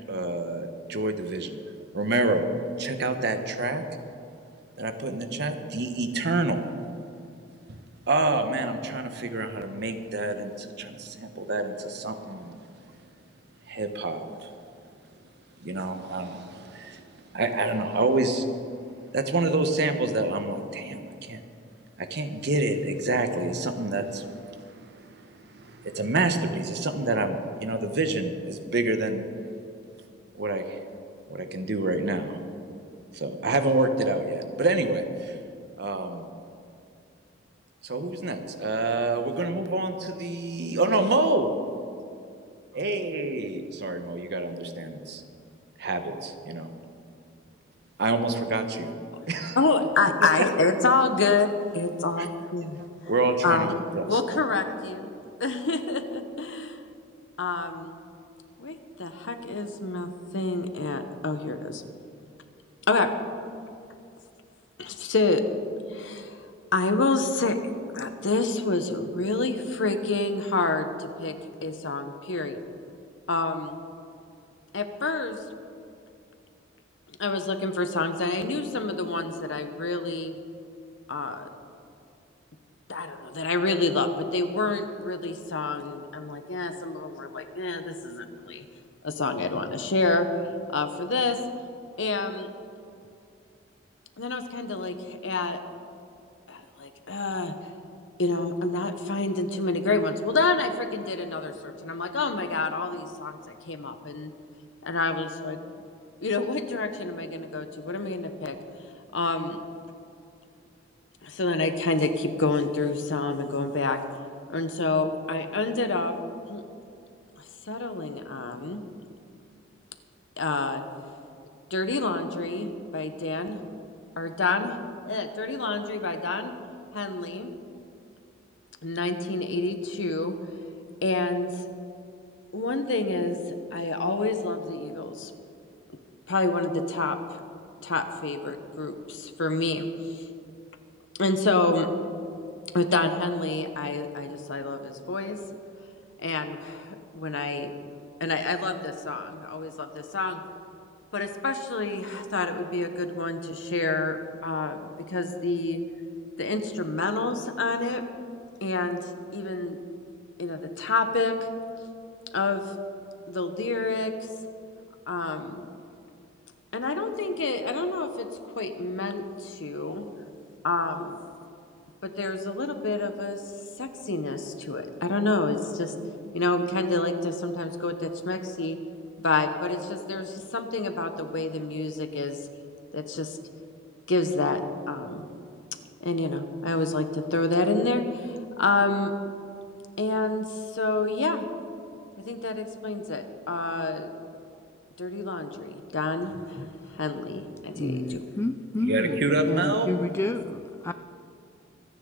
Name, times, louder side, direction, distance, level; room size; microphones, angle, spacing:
voice 1, 0.1-1.6 1.9-2.5 2.8-3.8 4.8-6.6 7.7-7.8 8.1-12.6 13.7-14.5 15.6-17.1 17.3-18.4 19.1-21.4 22.0-25.2 25.5-29.2 30.4-30.8 31.3-32.4 33.1-35.4 35.8-36.3 37.8-41.5 42.7-45.2 45.8-46.7 48.0-48.9 49.3-49.6 50.2-50.3 52.2-52.3 52.8-54.2 198.8-199.9, right 2 dB, 60° right, 1.1 m, -27 dB
voice 2, 49.6-52.8 53.4-55.1 55.4-56.8 57.4-58.0 58.6-61.8 62.9-63.1 64.8-65.4 65.9-66.4 66.7-71.3 71.6-72.6 73.3-73.8 74.7-75.4 77.2-80.3 81.1-81.5 82.9-88.6 89.0-90.3 90.7-91.4 92.0-92.5 94.2-95.6 96.5-97.5 98.2-103.4 103.7-104.3 104.8-105.6 106.2-108.6 109.1-109.6 111.2-114.0 114.5-116.1 116.5-116.6 117.7-118.8 120.4-120.8 121.7-123.6 124.2-124.8 125.0-126.5 126.9-127.5 128.8-130.3 131.0-131.5 132.5-133.4 133.7-135.3 136.3-137.2 137.8-139.9 141.2-141.9 142.7-145.4 146.2-147.7 148.2-150.4 151.1-154.2 154.4-155.8 156.4-158.0 158.6-159.0 159.3-159.8 160.4-161.3 162.3-162.7 163.3-164.1 165.1-165.6 166.7-168.3 168.6-170.1 170.6-171.2 172.0-173.4 173.8-175.9 176.3-178.8 179.2-182.4 182.9-183.3 184.1-184.6 184.9-185.2 186.0-189.1 190.0-190.5 190.7-191.5 192.2-194.1 195.0-196.7 196.9-198.2, left 3 dB, 80° left, 1.1 m, -28 dB
voice 3, 197.8-199.2 199.5-200.9, left 2 dB, 15° left, 0.3 m, -29 dB
25.5 x 9.9 x 3.9 m
head